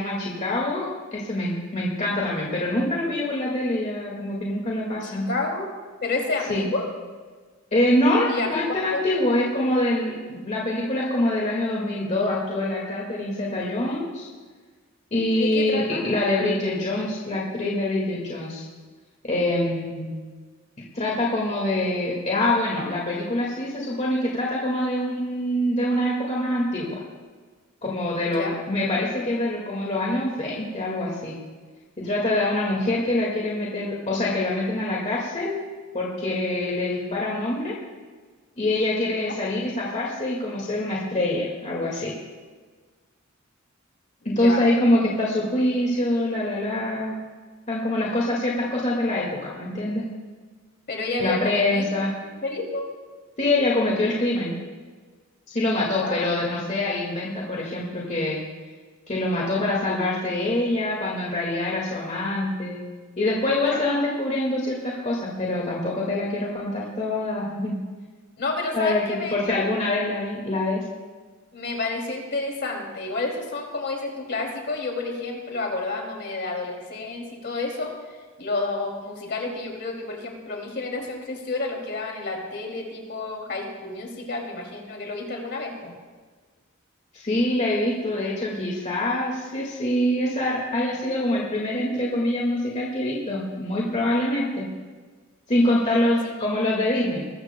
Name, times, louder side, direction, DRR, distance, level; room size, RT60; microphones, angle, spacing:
voice 1, 0.0-5.3 6.5-6.7 7.7-14.3 15.1-18.6 19.2-20.1 20.9-27.0 27.8-31.3 32.0-35.5 35.9-37.8 38.6-42.1 44.3-47.2 47.7-50.0 51.2-52.1 53.4-54.5 55.5-58.4 59.1-62.8 63.2-67.8 68.7-70.8 87.1-94.7 95.5-97.2, left 1 dB, 35° left, -4 dB, 1.9 m, -25 dB
voice 2, 5.3-5.7 6.0-6.8 8.2-9.0 15.3-16.0 28.2-28.6 39.1-39.4 44.2-44.7 50.9-52.0 52.3-52.8 56.0-56.3 63.7-64.0 68.4-69.7 71.5-77.9 78.4-85.9 96.2-96.7, left 3 dB, 55° left, 0 dB, 2.6 m, -30 dB
21.0 x 14.0 x 2.2 m, 1.4 s
head